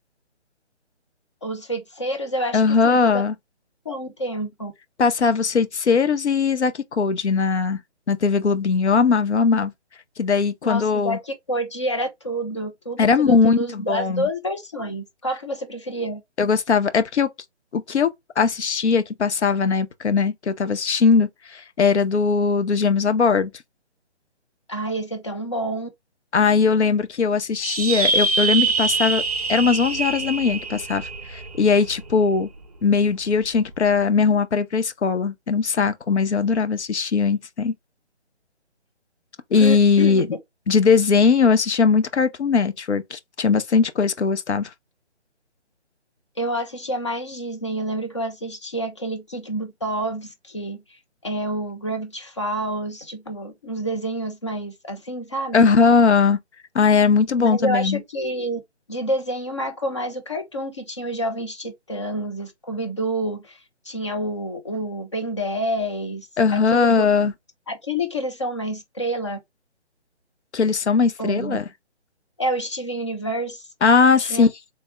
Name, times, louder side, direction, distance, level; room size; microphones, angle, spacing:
voice 1, 1.4-3.2 3.8-4.7 10.6-16.2 24.7-25.9 39.6-40.2 46.4-55.7 57.4-58.6 58.9-63.6 63.9-67.3 67.7-69.4 71.2-71.6 72.4-73.7 74.2-74.5, right 1 dB, 25° left, 0.5 m, -28 dB
voice 2, 2.5-3.3 5.0-7.8 8.1-9.7 10.2-11.2 13.0-14.3 16.4-17.3 17.7-23.5 26.3-29.2 29.5-32.5 32.8-37.7 39.5-40.3 40.7-44.7 55.5-56.4 56.7-58.0 66.4-67.3 70.5-71.6 73.8-74.5, left 5 dB, 75° left, 0.6 m, -19 dB
sound 1, 27.6-32.4, right 3 dB, 35° right, 0.5 m, -24 dB
3.4 x 2.1 x 3.4 m
figure-of-eight pair, 150°, 34 cm